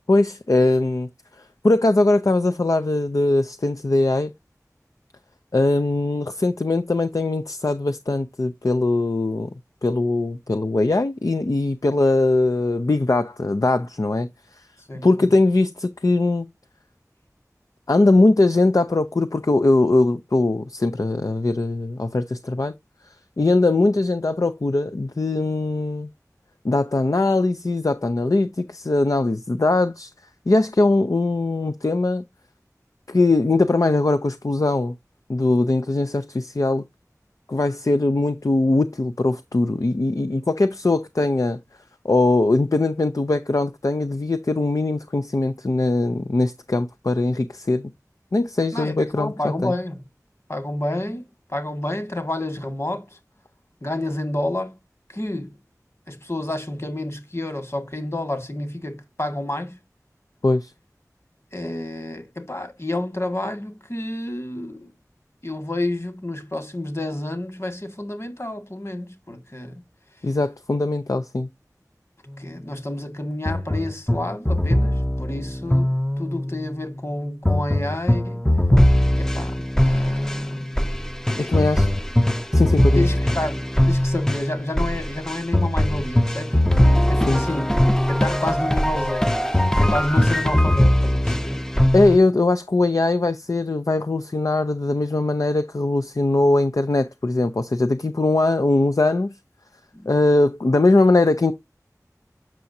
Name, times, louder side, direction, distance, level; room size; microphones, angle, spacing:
voice 1, 0.1-1.1 1.6-4.3 5.5-9.5 9.8-14.3 15.0-16.5 17.9-22.7 23.4-26.1 26.6-30.1 30.5-32.2 33.1-34.9 35.3-36.8 37.5-41.6 42.0-47.9 48.3-49.7 60.4-60.7 70.2-71.5 81.4-81.9 82.5-83.1 87.3-87.4 91.9-99.3 100.1-101.5, left 2 dB, 65° left, 0.5 m, -20 dB
voice 2, 48.7-50.0 50.5-51.2 51.5-53.2 53.8-54.8 55.1-55.5 56.1-59.8 61.5-64.9 65.4-69.8 72.4-78.4 79.1-80.7 81.4-81.8 82.9-86.6 87.1-87.7 88.1-91.6 99.9-100.1, left 1 dB, 45° left, 1.8 m, -29 dB
sound 1, 73.5-76.6 77.4-92.2, left 1 dB, 10° left, 0.6 m, -20 dB
7.5 x 5.8 x 2.7 m
wide cardioid pair, 40°, 6 cm